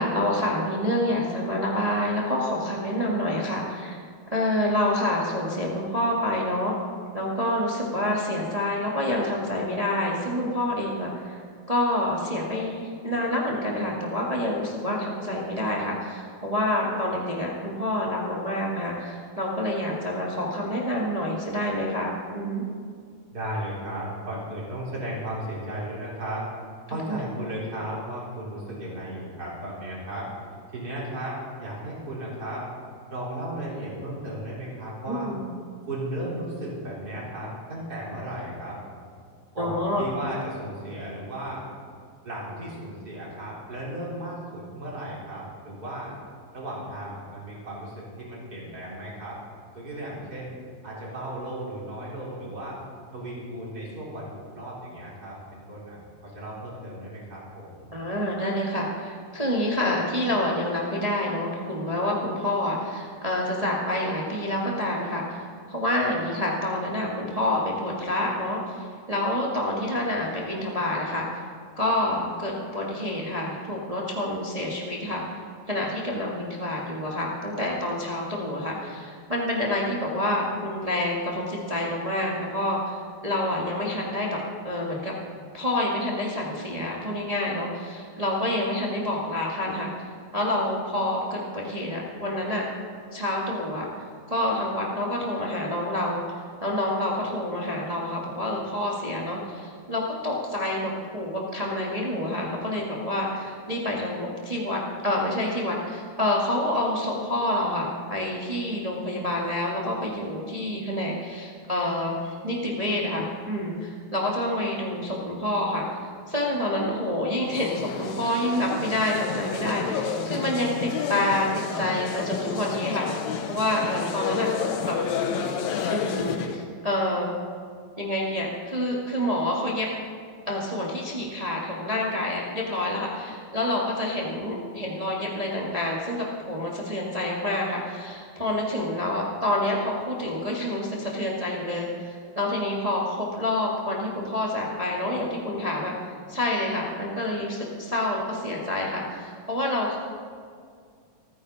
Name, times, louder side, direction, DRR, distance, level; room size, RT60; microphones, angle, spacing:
voice 1, 0.0-4.0 4.3-6.8 7.1-11.4 11.7-22.6 27.1-27.2 35.1-35.4 39.6-40.0 57.9-71.3 71.8-75.2 75.7-84.4 84.6-85.1 85.5-89.9 90.3-92.6 93.1-93.9 94.3-116.0 116.3-123.1 123.5-124.5 124.8-125.0 125.9-127.3 128.0-129.9 130.5-145.9 146.3-150.0, left 1 dB, 60° right, -3 dB, 0.4 m, -27 dB
voice 2, 23.3-26.5 26.9-30.3 30.7-32.7 33.1-35.3 35.9-38.8 39.5-41.6 42.2-46.2 46.5-49.4 49.7-50.5 50.8-52.8 53.1-54.3 54.5-57.9, right 1 dB, 25° right, -6 dB, 4.3 m, -35 dB
sound 1, 117.4-126.6, left 6 dB, 70° left, 1.9 m, -30 dB
27.5 x 9.8 x 4.1 m, 2.2 s
omnidirectional pair, 4.0 m